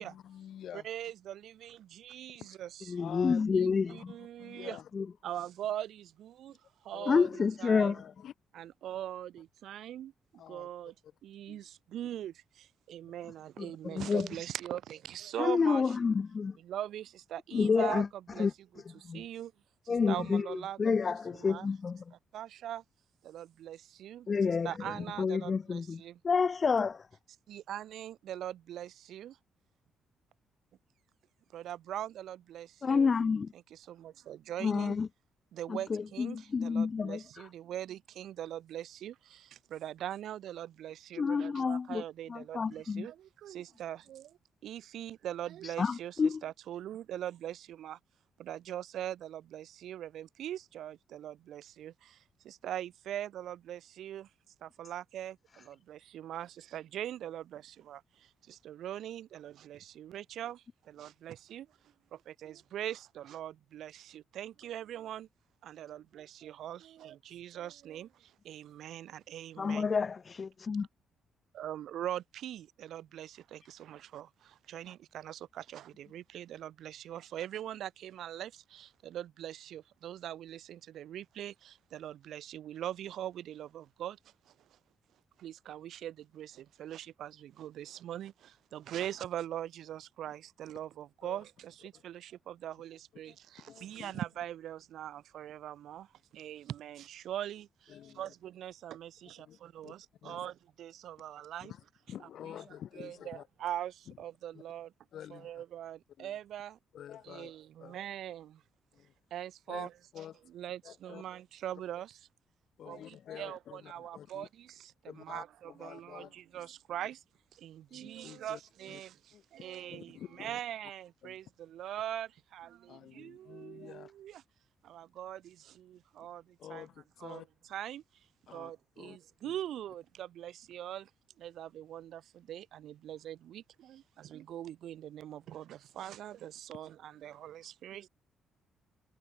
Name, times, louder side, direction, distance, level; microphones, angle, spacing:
voice 1, 0.0-0.9 2.3-2.6 3.0-3.4 3.9-4.9 6.9-7.4 7.9-8.3 10.3-10.7 11.5-11.6 13.0-13.1 90.3-90.4 91.2-91.4 91.9-92.0 93.3-94.2 97.9-98.3 99.5-99.6 99.8-99.9 100.2-100.5 101.6-103.5 104.1-104.2 104.5-104.6 105.1-105.6 106.2-106.4 106.9-107.5 107.8-108.0 108.9-109.1 109.7-110.4 110.8-111.2 112.8-114.5 115.0-116.7 117.9-118.6 118.9-119.0 119.3-120.6 121.2-121.4 122.9-124.1 126.2-126.3 126.6-127.5 128.5-128.7 129.0-129.2 129.4-129.6, left 10 dB, 70° left, 2.1 m, -49 dB
voice 2, 0.7-3.0 3.5-4.8 5.2-6.6 6.8-8.0 8.5-10.9 11.2-16.0 16.6-19.5 19.8-21.7 22.1-22.8 23.2-26.2 27.5-29.4 31.5-33.1 33.5-35.0 35.5-48.0 48.4-54.3 54.6-61.7 62.1-65.3 65.6-69.9 71.5-84.2 84.5-84.8 85.4-101.7 103.0-104.9 105.3-106.8 107.2-108.6 109.3-109.9 110.5-112.2 112.8-117.2 117.5-124.4 124.8-126.9 127.2-128.0 128.5-131.1 131.4-138.1, right 11 dB, 75° right, 1.1 m, -42 dB
voice 3, 2.9-4.0 4.9-5.1 7.1-8.0 13.6-14.3 15.4-16.6 17.5-18.1 18.4-18.5 19.0-19.2 19.9-22.0 24.3-24.7 25.2-27.1 32.8-33.5 34.6-35.1 35.7-37.5 41.2-42.0 42.3-43.1 45.6-46.4 69.6-70.9, left 5 dB, 40° left, 0.6 m, -29 dB
cardioid pair, 90°, 0 cm